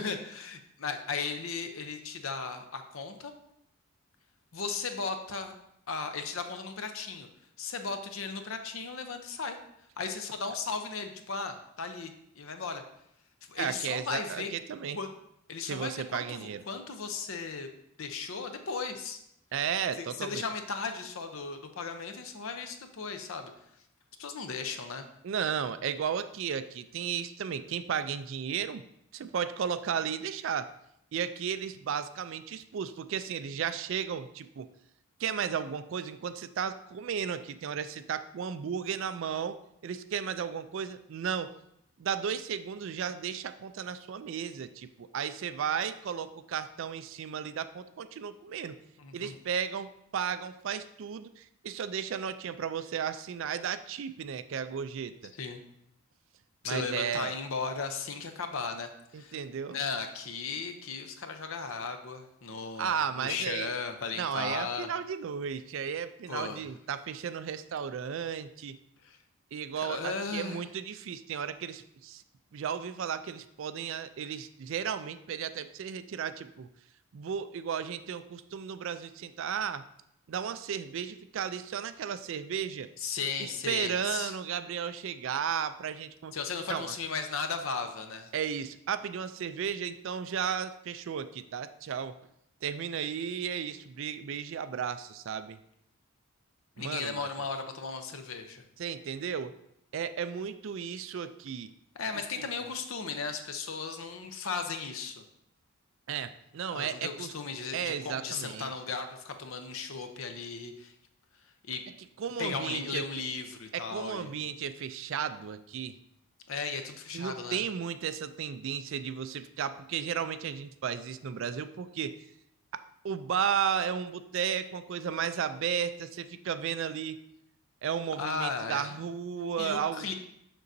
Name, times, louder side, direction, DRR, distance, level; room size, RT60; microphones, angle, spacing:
voice 1, 0.0-3.3 4.5-5.5 5.9-7.3 7.6-9.6 10.0-12.8 13.5-14.5 14.9-15.1 15.5-17.7 18.0-19.2 20.0-23.5 24.2-25.0 49.0-49.3 55.3-55.6 56.6-59.4 59.7-64.9 66.3-66.6 69.0-69.2 69.8-70.6 83.0-84.3 86.3-88.3 96.8-98.6 101.9-105.2 106.7-110.9 111.6-111.8 112.4-114.3 116.5-117.6 128.2-128.9 129.6-130.1, left 5 dB, 65° left, 7 dB, 0.6 m, -36 dB
voice 2, 13.6-15.0 15.7-16.6 19.5-20.4 25.2-28.8 29.1-30.7 31.1-34.7 35.2-41.5 42.0-48.8 49.1-55.3 56.7-57.3 59.1-59.8 62.8-63.7 64.2-68.8 69.5-72.2 72.5-76.7 77.1-79.8 80.3-82.9 83.4-86.3 86.7-86.9 88.3-92.2 92.6-95.6 96.8-97.2 98.8-99.5 99.9-101.7 106.1-107.3 107.7-108.7 112.2-113.0 113.7-115.9 117.1-122.2 122.7-127.2 127.8-130.1, right 7 dB, 60° right, 12 dB, 0.3 m, -34 dB
6.7 x 6.1 x 2.6 m, 0.76 s
head